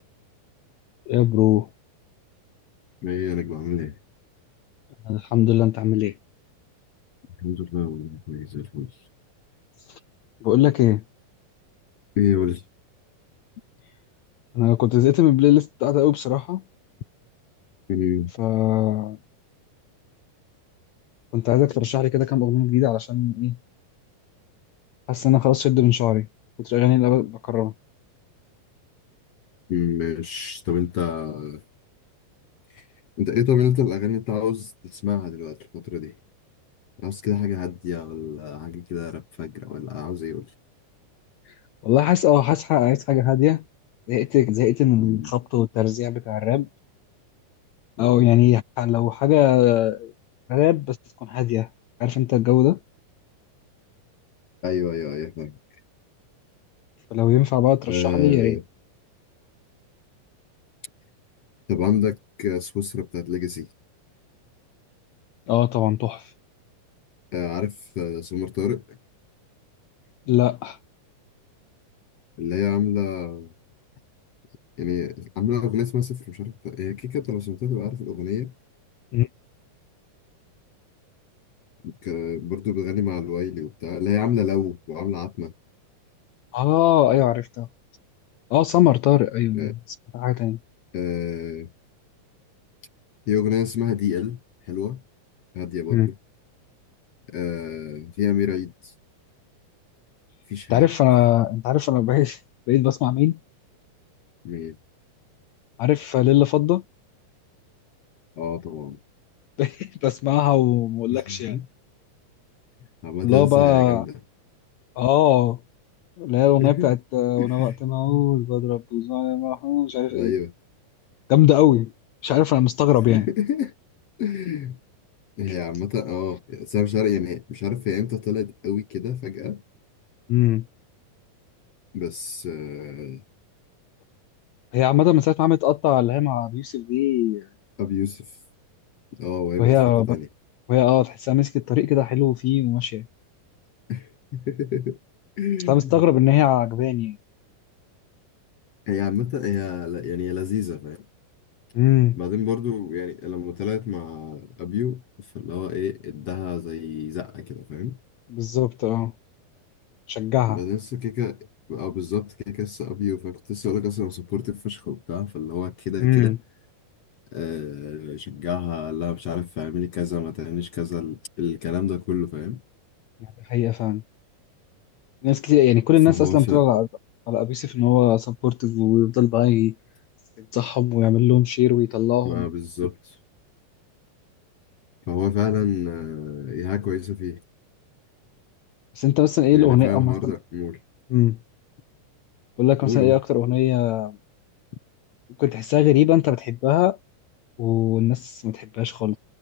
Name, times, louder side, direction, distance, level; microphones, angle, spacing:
voice 1, 1.1-1.7 5.1-6.1 9.9-10.0 10.4-11.0 14.5-16.6 18.4-19.2 21.3-23.6 25.1-26.3 26.6-27.7 41.5-41.6 41.8-43.6 44.1-46.7 48.0-50.1 50.5-51.7 52.0-52.8 57.1-58.6 65.5-66.3 70.3-70.8 79.1-79.3 86.5-87.7 88.5-90.6 95.9-96.1 100.7-102.4 102.7-103.4 105.8-106.8 109.6-111.6 113.2-114.0 115.0-115.6 116.2-120.3 121.3-121.9 122.2-123.3 130.3-130.6 134.7-137.5 139.6-140.2 140.7-143.0 145.7-147.2 151.7-152.2 158.3-159.1 160.1-160.6 166.0-166.4 173.4-174.0 175.2-176.9 177.3-179.7 180.5-182.4 188.9-190.3 191.1-191.4 192.6-194.2 195.4-197.0 197.6-199.2, left 15 dB, 75° left, 1.7 m, -20 dB
voice 2, 3.0-4.0 7.4-8.9 12.2-12.6 17.9-18.3 29.7-31.6 32.7-32.8 33.2-36.2 37.0-40.5 45.0-45.3 48.0-48.3 54.6-55.6 57.9-58.6 61.7-63.7 67.3-69.0 72.4-73.5 74.8-78.5 81.8-85.5 89.5-89.7 90.9-91.7 93.3-94.4 94.7-95.0 95.5-96.1 97.3-98.9 100.5-100.9 104.4-104.8 108.4-109.0 111.1-111.7 113.0-114.1 116.6-117.0 117.4-117.8 120.1-120.5 123.1-123.7 124.2-124.8 125.4-129.6 131.9-133.2 137.8-138.3 139.2-140.3 143.9-145.0 145.4-146.0 148.9-151.1 152.2-155.0 155.4-158.0 160.5-161.4 161.7-166.4 167.3-172.6 176.1-176.6 182.3-183.2 185.1-187.4 189.5-190.8 192.8-193.2, left 9 dB, 60° left, 2.0 m, -27 dB
omnidirectional pair, 4.0 m